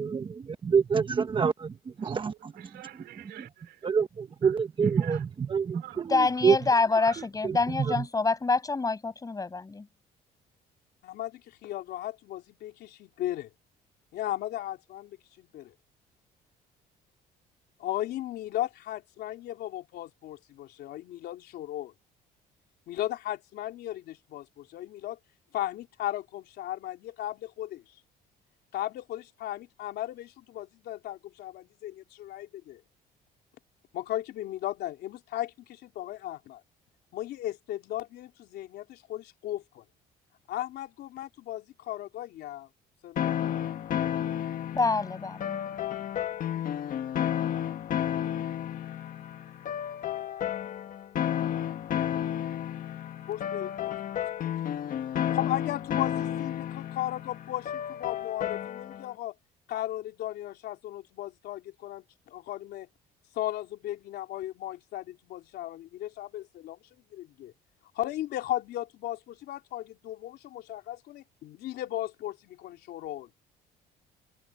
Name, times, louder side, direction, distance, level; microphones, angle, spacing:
voice 1, 0.7-2.5 3.8-6.6 7.4-7.9, right 6 dB, 30° right, 1.0 m, -27 dB
voice 2, 2.5-3.9 4.4-4.6 4.8-5.2 5.5-6.1 6.3-7.3, right 15 dB, 80° right, 4.4 m, -47 dB
voice 3, 6.1-9.9 44.7-45.6, left 3 dB, 20° left, 6.1 m, -26 dB
voice 4, 11.0-13.5 14.1-15.7 17.8-21.9 22.9-25.2 25.5-27.8 28.7-32.8 33.9-36.6 37.1-39.8 40.5-42.7 43.0-43.6 53.3-54.0 54.4-54.5 55.3-59.3 59.7-62.9 63.4-66.8 67.1-67.5 68.0-73.3, left 13 dB, 75° left, 3.5 m, -36 dB
sound 1, 43.2-59.1, left 10 dB, 55° left, 1.7 m, -32 dB
cardioid pair, 110°, 17 cm